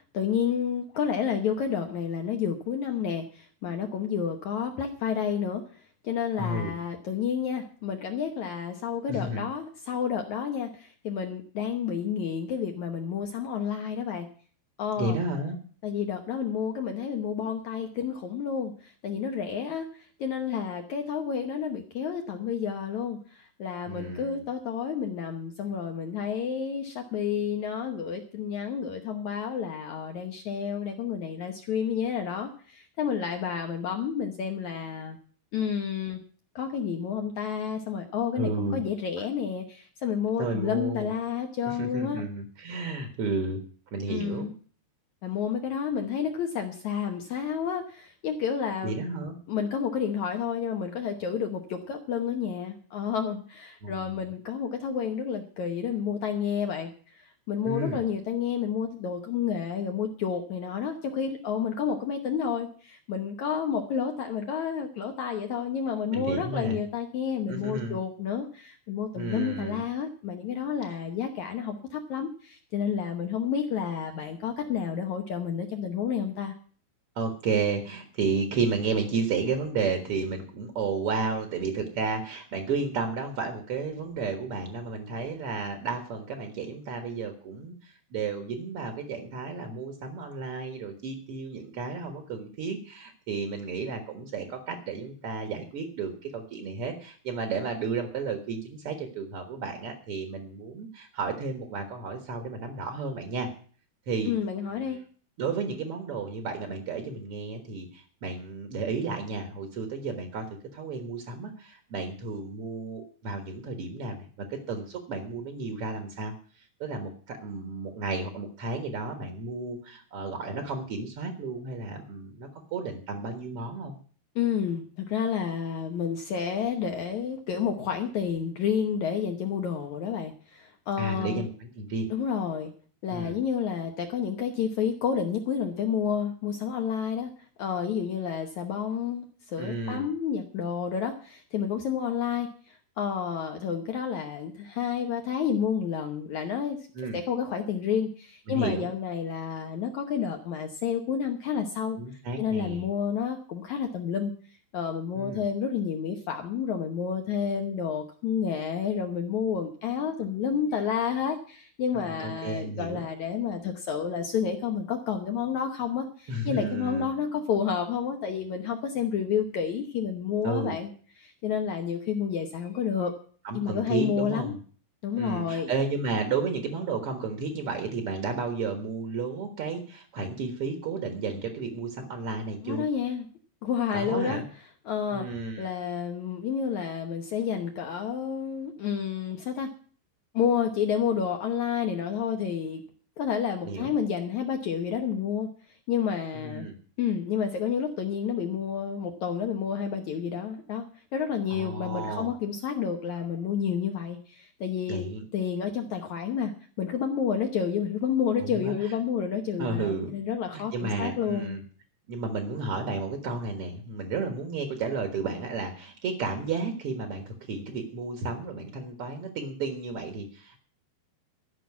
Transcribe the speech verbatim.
Tự nhiên có lẽ là vô cái đợt này là nó vừa cuối năm nè, mà nó cũng vừa có Black Friday nữa, cho nên Ừ. là tự nhiên nha, mình cảm giác là sau cái đợt đó sau đợt đó nha, thì mình đang bị nghiện cái việc mà mình mua sắm online đó bạn. Vậy Ờ, đó hả? tại vì đợt đó mình mua cái mình thấy mình mua bon tay kinh khủng luôn, tại vì nó rẻ á, cho nên là cái thói quen đó nó bị kéo tới tận bây giờ luôn. Là mình cứ Ừm. tối tối mình nằm xong rồi mình thấy Shopee nó gửi tin nhắn, gửi thông báo là, ờ, đang sale, đang có người này livestream hay như thế nào đó. Thế mình lại vào mình bấm mình xem là, ừm, có cái gì mua hông ta? Xong rồi, ô, cái này cũng có Ừ. vẻ rẻ nè, xong rồi mua Xong rồi tùm lum tà mua. la hết trơn luôn á. Ừ, mình hiểu. Ừm, mà mua mấy cái đó mình thấy nó cứ xàm xàm sao á, giống kiểu là, Vậy đó hả? mình có một cái điện thoại thôi nhưng mà mình có thể trữ được một chục cái ốp lưng ở nhà. Ờ, rồi Ừm. mình có một cái thói quen rất là kỳ đó mình mua tai nghe bạn, mình mua rất là Ừm. nhiều tai nghe, mình mua đồ công nghệ rồi mua chuột này nọ đó, trong khi, ừ, mình có một cái máy tính thôi, mình có một cái lỗ tai mình có lỗ tai vậy thôi, nhưng mà mình Mình mua hiểu rất là mà. nhiều tai nghe, mình mua chuột nữa, mình mua tùm lum tà la Ừm. hết, mà những cái đó là giá cả nó hông có thấp lắm. Cho nên là mình hông biết là bạn có cách nào để hỗ trợ mình ở trong tình huống này hông ta? Ô kê, thì khi mà nghe bạn chia sẻ cái vấn đề thì mình cũng ồ wow, tại vì thực ra bạn cứ yên tâm đó hông phải một cái vấn đề của bạn đâu, mà mình thấy là đa phần các bạn trẻ chúng ta bây giờ cũng đều dính vào cái trạng thái là mua sắm online rồi chi tiêu những cái nó hông có cần thiết. Thì mình nghĩ là cũng sẽ có cách để chúng ta giải quyết được cái câu chuyện này hết. Nhưng mà để mà đưa ra một cái lời khuyên chính xác cho trường hợp của bạn á, thì mình muốn hỏi thêm một vài câu hỏi sau để mà nắm rõ hơn bạn nha. Thì Ừm, bạn hỏi đi. đối với những cái món đồ như vậy mà bạn kể cho mình nghe á, thì bạn để ý lại nha, hồi xưa tới giờ bạn coi thử cái thói quen mua sắm á, bạn thường mua vào những thời điểm nào nè? Và cái tần suất bạn mua nó nhiều ra làm sao? Tức là một th ừm, một ngày hoặc là một tháng gì đó bạn mua, ờ, gọi là, nó không kiểm soát luôn hay là, ừm, nó có cố định tầm bao nhiêu món hông? Ừm, thật ra là mình sẽ để, kiểu, một khoản tiền riêng để dành cho mua đồ đó bạn. À, để dành Ờ, một khoản tiền riêng. đúng rồi, là Ừm. giống như là tại có những cái chi phí cố định nhất quyết là mình phải mua mua sắm online đó. Ờ, ví dụ như là xà bông, sữa Ừm. tắm, giặt đồ đồ đó, thì mình cũng sẽ mua online. Ờ, thường cái đó là hai ba tháng mình mua một lần là nó s Ừm. sẽ có một cái khoản tiền riêng. Mình Nhưng mà hiểu. dạo này là nó có cái đợt mà sale cuối năm khá là sâu, Chính xác cho nên là mình nè. mua nó cũng khá là tùm lum. Ờ, mình mua Ừm. thêm rất là nhiều mỹ phẩm, rồi mình mua thêm đồ công nghệ, rồi mình mua quần áo tùm lum tà la hết. Nhưng Ừm, ô kê, mà, mình gọi hiểu. là, để mà thực sự là suy nghĩ coi mình có cần cái món đó không á, với lại cái món đó nó có phù hợp hông á, tại vì mình hông có xem review kỹ khi mình mua á Ừ. bạn, cho nên là nhiều khi mua về xài hông có được, Hổng nhưng mà cứ cần hay thiết, mua đúng lắm. hông? Đúng Ừm, rồi. ê, nhưng mà đối với những cái món đồ không cần thiết như vậy á, thì bạn đã bao giờ mua lố cái khoản chi phí cố định dành cho cái việc mua sắm online này Có đó chưa? nha, hoài Có luôn đó. hả? Ờ, Ừm. là, giống như là, mình sẽ dành cỡ, ừm, sao ta? Mua chỉ để mua đồ online này nọ thôi thì có thể là một Mình hiểu. tháng mình dành hai ba triệu gì đó để mình mua. Nhưng mà Ừm. ừm, nhưng mà sẽ có những lúc tự nhiên nó bị mua một tuần đó mình mua hai ba triệu gì đó, đó, nó rất là nhiều mà mình không có Ồ! kiểm soát được là mình mua nhiều như vậy. Tại vì Vậy tiền ở trong tài khoản mà, mình cứ bấm mua rồi nó trừ vô, mình cứ bấm mua nó trừ Đúng vô, á. mình cứ bấm mua rồi nó trừ vô, Ừ, cho nên rất là khó nhưng kiểm mà soát luôn. ừm, nhưng mà mình muốn hỏi bạn một cái câu này nè, mình rất là muốn nghe câu trả lời từ bạn á, là cái cảm giác khi mà bạn thực hiện cái việc mua sắm rồi bạn thanh toán nó tinh tinh như vậy thì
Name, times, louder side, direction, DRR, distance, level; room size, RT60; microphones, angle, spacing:
voice 1, 0.1-5.6 6.0-14.3 14.8-15.2 15.8-35.2 35.5-36.2 36.6-42.2 44.1-44.5 45.2-48.9 49.5-76.5 104.3-105.0 124.4-131.4 132.1-132.7 133.0-137.3 137.6-146.8 147.1-152.0 152.4-154.3 154.7-170.9 171.2-173.1 173.5-174.5 175.0-175.7 182.6-183.3 183.6-184.4 184.9-185.3 185.6-189.7 190.3-192.8 193.2-195.5 195.9-196.7 197.0-200.9 201.1-205.1 205.3-206.5 206.8-211.5, left 7 dB, 70° left, 4 dB, 1.8 m, -30 dB
voice 2, 6.4-6.7 9.1-9.4 15.0-15.6 23.9-24.4 38.3-38.8 39.2-39.3 40.4-41.1 41.6-43.6 43.9-44.5 48.8-49.4 53.8-54.2 57.6-58.0 66.1-66.8 67.5-68.0 69.1-69.8 77.2-103.5 104.1-104.3 104.7-105.0 105.4-110.5 110.7-123.9 131.0-132.1 133.1-133.4 139.6-140.1 147.0-147.2 148.5-148.9 152.0-152.9 155.1-155.4 161.9-163.0 166.3-167.1 170.4-170.8 173.4-174.6 175.2-182.8 183.9-184.5 185.1-185.7 193.6-193.9 196.3-196.8 201.5-202.3 204.9-205.2 208.4-209.0 209.6-210.1 210.5-211.6 212.1-220.6, right 4 dB, 55° right, 5 dB, 1.7 m, -32 dB
13.0 x 5.9 x 9.4 m, 0.44 s
omnidirectional pair, 4.6 m